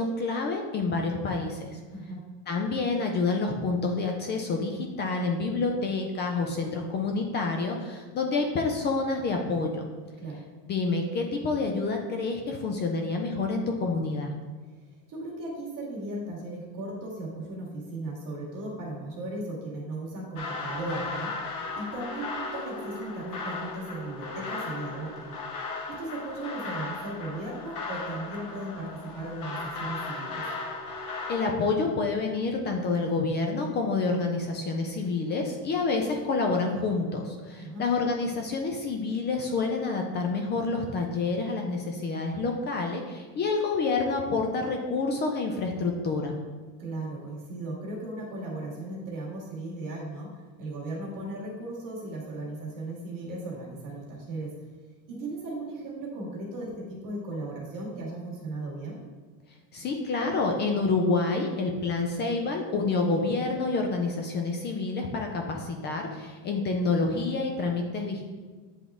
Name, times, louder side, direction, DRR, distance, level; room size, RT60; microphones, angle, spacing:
voice 1, 0.0-1.8 2.5-9.8 10.7-14.3 31.3-46.4 59.7-68.2, left 3 dB, 25° left, 2 dB, 0.4 m, -28 dB
voice 2, 1.9-2.2 10.2-10.4 15.1-25.4 25.9-30.4 37.6-37.9 46.8-54.7 55.1-59.0, right 2 dB, 40° right, -3 dB, 1.8 m, -37 dB
sound 1, 20.4-31.5, left 3 dB, 40° left, 1.2 m, -36 dB
8.2 x 3.6 x 3.5 m, 1.4 s
supercardioid pair, 130°, 48 cm